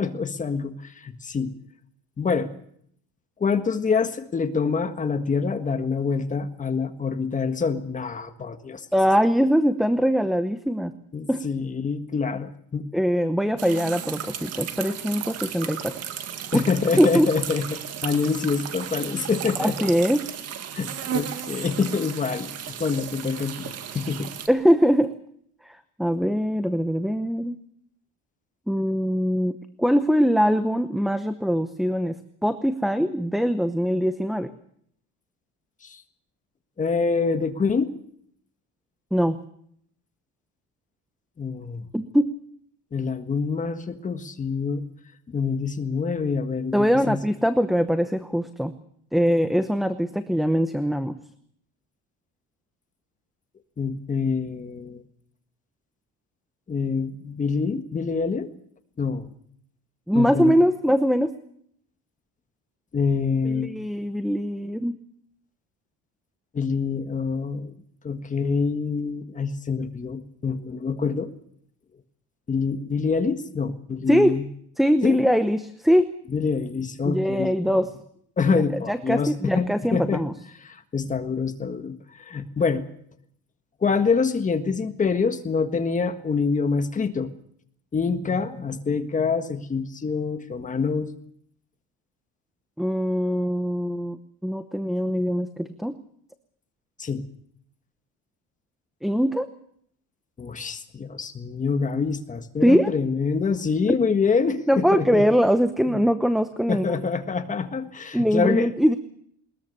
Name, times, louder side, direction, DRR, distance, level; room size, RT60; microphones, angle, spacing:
voice 1, 0.0-1.6 2.2-2.5 3.4-8.8 11.1-12.9 16.5-19.7 20.7-24.3 35.8-36.0 36.8-37.9 41.4-41.9 42.9-44.8 45.3-47.2 53.8-55.0 56.7-58.5 59.0-59.3 60.1-60.6 62.9-63.7 66.5-67.7 68.0-71.3 72.5-74.5 75.0-75.2 76.3-77.5 78.4-80.2 80.5-82.9 83.8-87.3 87.9-91.1 97.0-97.3 100.4-105.3 105.9-106.0 106.7-108.7, left 5 dB, 25° left, 8 dB, 1.7 m, -26 dB
voice 2, 8.9-10.9 11.3-11.4 12.9-16.0 16.5-16.6 17.0-17.3 19.6-20.3 24.5-25.1 25.6-27.6 28.7-32.2 32.4-34.5 39.1-39.4 41.9-42.3 46.7-48.7 49.1-51.1 60.1-61.3 63.4-65.0 74.1-74.4 74.8-76.1 77.0-77.9 78.9-80.3 92.8-96.0 99.0-99.5 102.6-102.9 104.7-106.8 108.1-109.0, equal, ahead, 10 dB, 0.8 m, -22 dB
sound 1, 13.6-24.5, right 8 dB, 45° right, 1.9 m, -34 dB
21.0 x 20.5 x 6.8 m, 0.65 s
cardioid pair, 150°, 33 cm